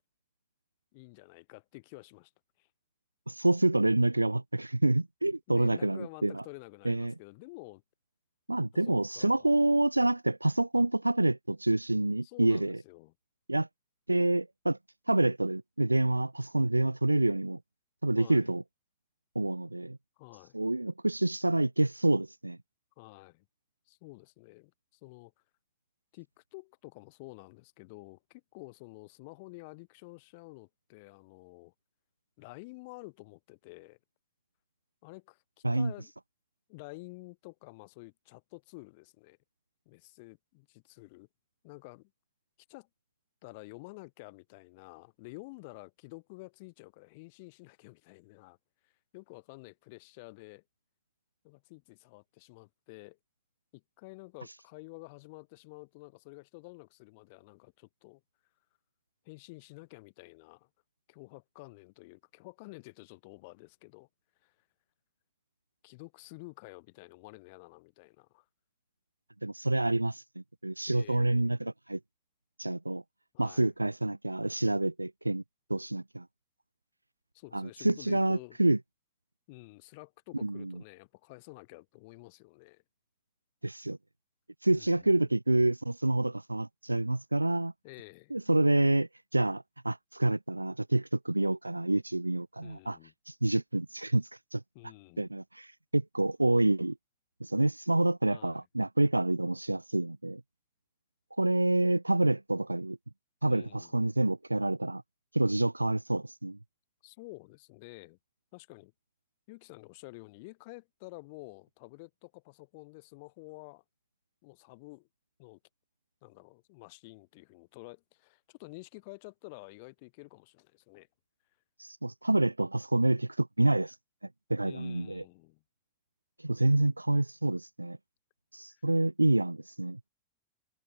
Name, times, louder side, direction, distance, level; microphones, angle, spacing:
voice 1, 0.9-2.3 2.6-2.7 5.5-7.8 8.9-9.7 12.2-13.1 18.2-18.5 20.2-20.6 23.0-23.5 23.9-24.7 25.0-25.3 26.1-31.7 32.4-34.0 35.0-35.4 35.7-36.1 36.7-39.4 39.9-41.3 41.6-42.1 42.7-42.9 43.4-48.6 48.8-50.6 51.4-53.2 53.7-58.2 59.2-60.7 61.1-64.1 64.4-64.5 65.8-68.4 70.9-71.5 73.3-73.7 77.3-78.6 79.5-82.8 84.7-85.3 87.8-88.4 92.6-93.1 94.7-95.3 98.3-98.6 103.5-103.9 107.0-108.2 108.5-108.9 109.5-113.8 114.4-115.1 115.4-115.6 116.2-121.1 124.6-125.6, left 26 dB, 50° left, 5.7 m, -50 dB
voice 2, 3.3-6.4 6.9-7.1 8.5-12.8 13.5-13.7 14.1-14.8 15.1-17.6 18.0-18.6 19.4-20.0 20.5-22.6 35.6-35.9 69.4-72.0 72.6-73.0 73.4-75.4 75.7-76.3 77.5-78.8 80.4-80.8 83.6-84.0 84.6-87.7 88.3-93.0 93.3-94.6 95.2-97.0 97.4-100.4 101.4-103.0 103.4-105.0 105.3-106.6 121.8-124.0 124.5-125.2 126.4-128.0 128.5-130.0, right 2 dB, 85° right, 1.8 m, -28 dB
figure-of-eight pair, 90°, 0 cm